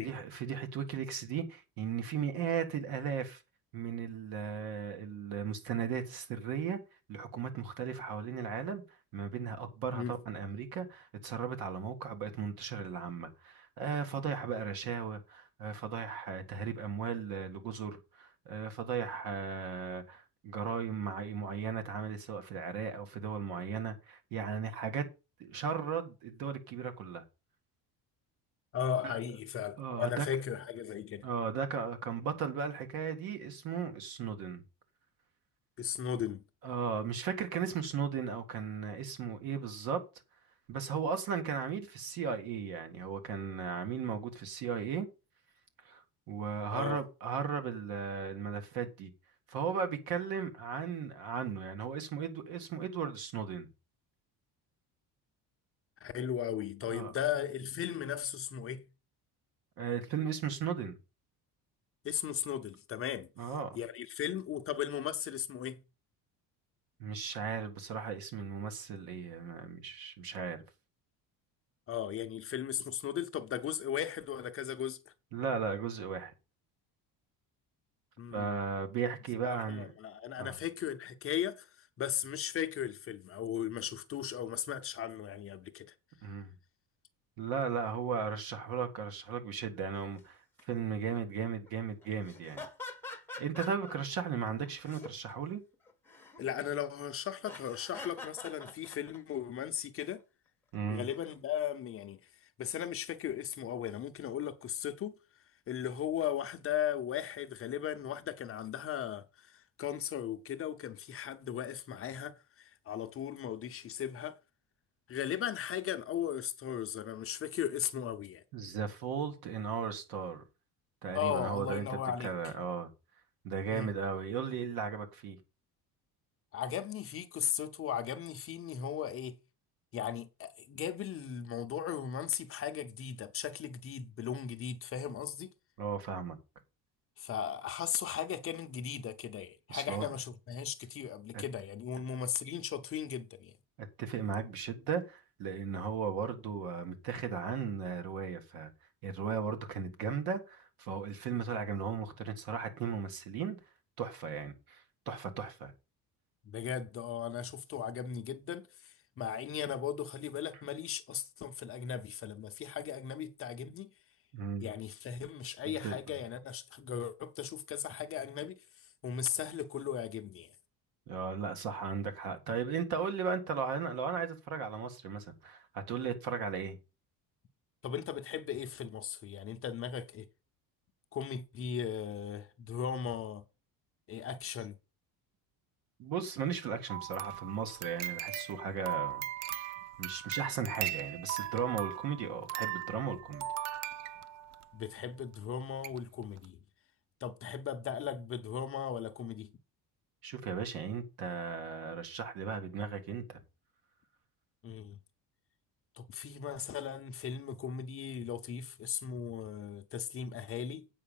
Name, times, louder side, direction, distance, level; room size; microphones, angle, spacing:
voice 1, 0.0-3.4 3.7-6.8 7.1-8.8 9.1-25.1 25.4-27.2 29.0-29.1 29.8-30.3 31.2-34.6 36.6-40.0 40.7-45.1 45.9-46.0 46.3-49.1 49.5-53.7 56.9-57.1 59.8-61.0 63.4-63.8 67.0-70.6 75.3-76.3 78.3-79.9 80.4-80.6 86.2-86.5 87.4-90.4 90.6-92.6 93.4-95.6 100.7-101.1 118.5-120.4 121.0-121.9 122.2-122.9 123.4-125.4 135.8-136.4 139.7-140.1 141.3-141.4 143.8-148.7 149.0-153.6 154.0-155.7 164.3-164.7 165.6-166.0 171.1-176.8 186.0-189.2 190.0-193.4 200.2-203.4, right 6 dB, 60° right, 1.8 m, -36 dB
voice 2, 28.7-31.3 35.8-36.4 46.7-47.1 56.0-58.9 62.0-63.3 63.7-65.8 71.9-75.0 78.2-78.6 79.4-85.9 96.4-100.2 100.9-102.2 102.6-105.1 105.7-114.4 115.1-118.4 121.1-122.3 123.7-123.9 126.5-129.4 129.9-135.5 137.2-143.5 156.4-163.9 164.6-168.6 169.0-170.5 177.8-180.2 181.1-183.4 184.1-184.8 194.7-196.6 197.2-199.5 204.6-205.0 206.0-210.9, left 9 dB, 35° left, 0.7 m, -37 dB
sound 1, 89.9-90.2 90.6-90.8 91.1-91.7 92.0-94.1 94.6-95.3 95.7-96.4 97.4-99.4 100.7-101.4, left 3 dB, 5° left, 0.9 m, -47 dB
sound 2, 186.9-194.7 195.3-195.4 195.8-196.0 196.4-196.5, right 14 dB, 45° right, 0.4 m, -39 dB
8.4 x 5.1 x 7.1 m
cardioid pair, 175°, 40 cm